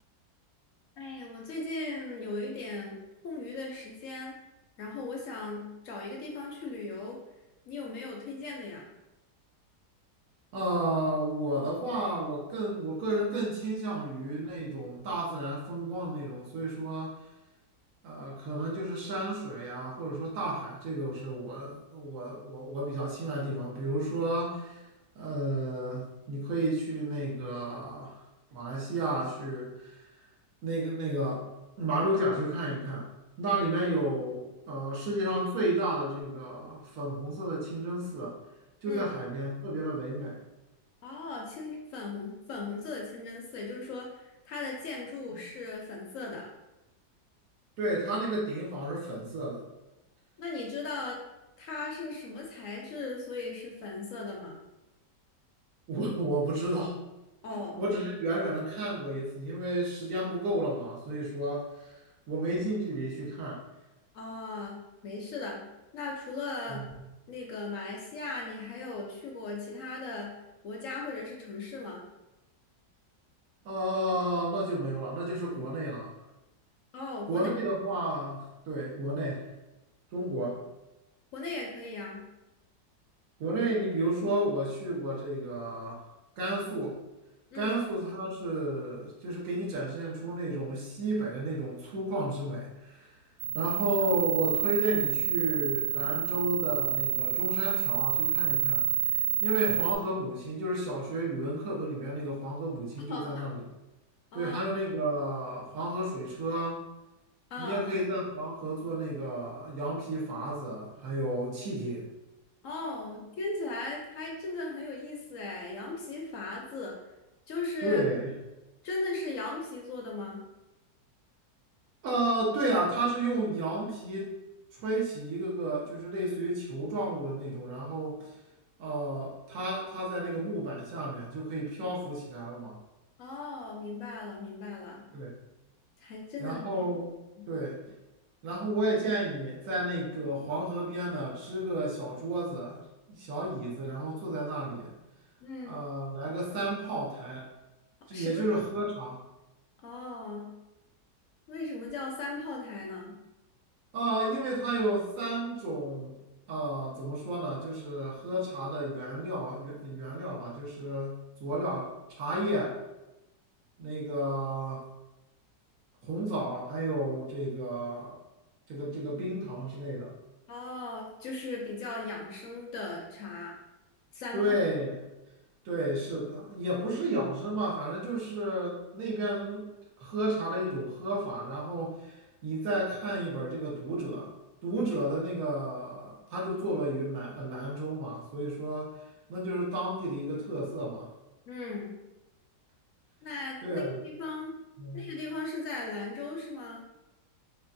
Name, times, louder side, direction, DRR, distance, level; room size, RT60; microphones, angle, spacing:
voice 1, 1.0-3.0 3.2-4.4 4.8-7.2 7.7-8.9 38.9-39.0 41.0-46.5 50.4-51.2 51.6-54.6 57.4-57.8 64.1-65.6 65.9-66.8 67.3-70.3 70.6-72.0 76.9-77.5 81.3-82.2 87.5-87.8 103.1-103.4 104.3-104.6 107.5-107.8 112.6-117.0 117.5-118.0 118.8-120.4 133.2-135.1 136.0-136.9 137.4-137.5 145.4-145.8 148.1-148.6 149.8-150.5 151.5-153.2 170.5-173.5 174.1-174.5 191.5-192.0 193.2-194.5 194.9-196.8, left 3 dB, 70° left, 0 dB, 0.8 m, -38 dB
voice 2, 10.5-17.1 18.0-24.9 25.1-28.2 28.5-30.1 30.6-31.4 31.8-33.1 33.4-38.3 38.8-40.4 47.8-49.6 55.9-57.0 57.8-62.0 62.3-63.6 66.7-67.1 73.6-76.1 77.3-79.4 80.1-80.6 83.4-86.0 86.4-87.0 87.5-93.1 93.5-99.1 99.4-103.5 104.3-106.8 107.6-112.0 117.8-118.3 122.0-124.3 124.7-128.3 128.8-132.8 135.1-135.3 136.4-137.1 137.5-137.8 138.4-142.8 143.1-144.9 145.7-147.5 148.1-149.2 153.9-156.1 156.5-161.9 162.2-162.8 163.8-164.8 166.0-168.2 168.7-170.1 174.3-175.0 175.6-179.7 180.0-182.2 182.4-184.3 184.6-188.9 189.3-191.1 193.6-194.0 194.8-195.0, right 1 dB, 55° right, -4 dB, 1.3 m, -32 dB
sound 1, 93.4-99.9, right 8 dB, 90° right, 1.3 m, -28 dB
4.4 x 2.8 x 2.5 m, 0.98 s
omnidirectional pair, 1.9 m